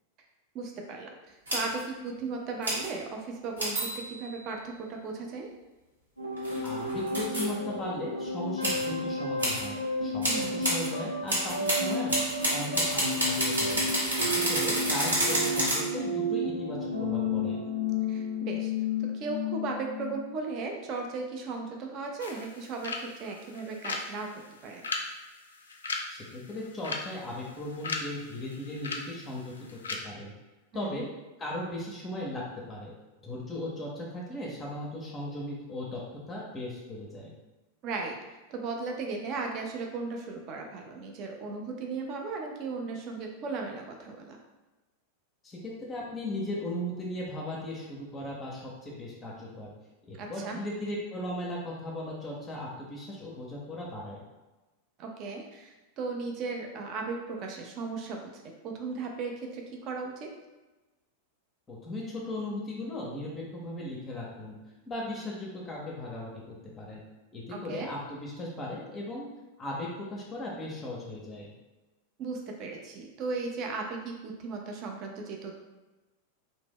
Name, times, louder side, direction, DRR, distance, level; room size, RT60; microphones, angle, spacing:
voice 1, 0.5-5.5 10.3-10.6 18.1-18.7 19.0-24.3 24.6-24.8 30.7-31.0 37.8-44.4 50.1-50.6 55.0-60.3 67.5-67.9 72.2-75.5, right 4 dB, 35° right, 2 dB, 0.5 m, -36 dB
sound 1, 1.5-1.8 2.6-2.9 3.6-4.4 6.4-7.5 8.6-8.8 9.4-9.6 10.2-10.9 11.3-15.8, equal, 75° right, 1.2 m, -29 dB
sound 2, 6.2-20.1, left 2 dB, 90° right, 0.5 m, -32 dB
voice 2, 6.6-12.2 12.5-13.9 14.2-17.6 26.1-30.3 30.7-31.1 31.4-32.9 33.2-37.3 45.4-49.7 50.1-54.2 61.7-64.6 64.9-67.0 67.3-69.3 69.6-71.5, left 1 dB, 20° left, -3 dB, 0.6 m, -37 dB
sound 3, 22.2-30.0, left 3 dB, 70° left, 0.3 m, -39 dB
2.8 x 2.1 x 3.5 m, 1.1 s
figure-of-eight pair, 90°, 0 cm